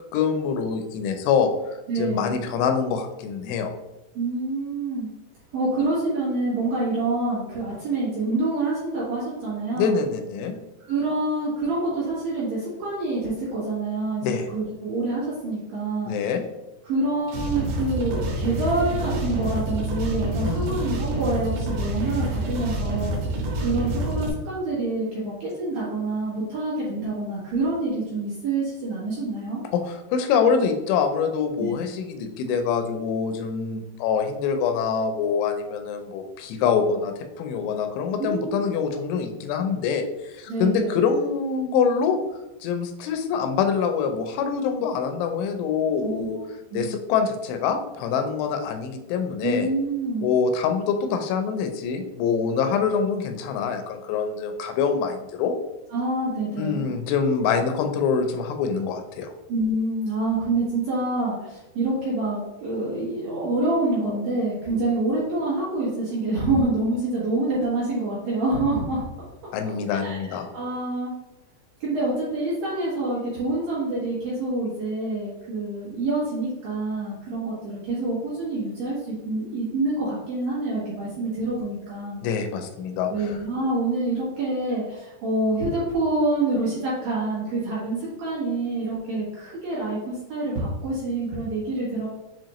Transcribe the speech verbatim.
적금으로 인해서 좀 네. 많이 변하는 것 같기는 해요. 음. 어 그러시면은 뭔가 이런 그 아침에 이제 운동을 하신다고 하셨잖아요. 네네네네. 그런 그런 것도 사실은 이제 습관이 됐을 거잖아요. 지금 네. 그렇게 오래 하셨으니까. 네. 그런 그 계절 같은 거라든지 어떤 상황 이런 거에 혹시 뭐 영향을 받으면서 그런 조그만 습관들이 이렇게 뭐 깨진다거나 못하게 된다거나 그런 일이 좀 있으시진 않으셨나요? 어 솔직히 아무래도 있죠. 아무래도 뭐 네. 회식이 늦게 돼 가지고 좀 어 힘들거나 뭐 아니면은 뭐 비가 오거나 태풍이 오거나 그런 것 때문에 못 하는 음. 경우 종종 있기는 한데 근데 네네. 그런 걸로 좀 스트레스를 안 받으려고 뭐 하루 정도 안 한다고 해도 내 음. 습관 자체가 변하는 거는 아니기 때문에 음. 뭐 '다음부터 또다시 하면 되지. 뭐 오늘 하루 정도는 괜찮아.' 약간 그런 좀 가벼운 마인드로 아 네네. 음 좀 마인드 컨트롤을 좀 하고 있는 것 같아요. 음. 아 근데 진짜 이렇게 막 그 이 어려운 건데 굉장히 오랫동안 하고 있으신 게 너무 너무 진짜 너무 대단하신 것 같아요. 아닙니다, 아닙니다. 아 근데 어쨌든 일상에서 이렇게 좋은 점들이 계속 이제 그 이어지니까 그런 것들을 계속 꾸준히 유지할 수 있 있는 것 같기는 하네요, 이렇게 말씀을 들어보니까. 네 맞습니다. 네. 아 오늘 이렇게 어 휴대폰으로 시작한 그 작은 습관이 이렇게 크게 라이프 스타일을 바꾸신 그런 얘기를 들어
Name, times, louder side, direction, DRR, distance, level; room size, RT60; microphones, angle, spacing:
voice 1, 0.0-3.7 9.8-10.6 14.2-14.5 16.1-16.4 20.4-20.8 29.7-42.2 42.6-46.4 46.7-49.7 50.2-55.5 56.6-59.3 69.5-70.5 82.2-83.4, left 6 dB, 90° left, 7 dB, 3.0 m, -25 dB
voice 2, 1.9-2.4 4.1-5.1 5.5-10.0 10.9-16.2 16.8-29.6 31.6-31.8 38.2-38.6 40.5-41.0 46.0-46.3 46.7-46.9 49.4-50.3 55.9-56.8 59.5-69.1 69.9-71.1 71.8-82.2 83.1-92.1, right 2 dB, 70° right, -8 dB, 2.3 m, -27 dB
sound 1, 17.2-24.3, right 1 dB, 90° right, 3.3 m, -27 dB
7.3 x 2.4 x 2.9 m, 1.0 s
omnidirectional pair, 5.3 m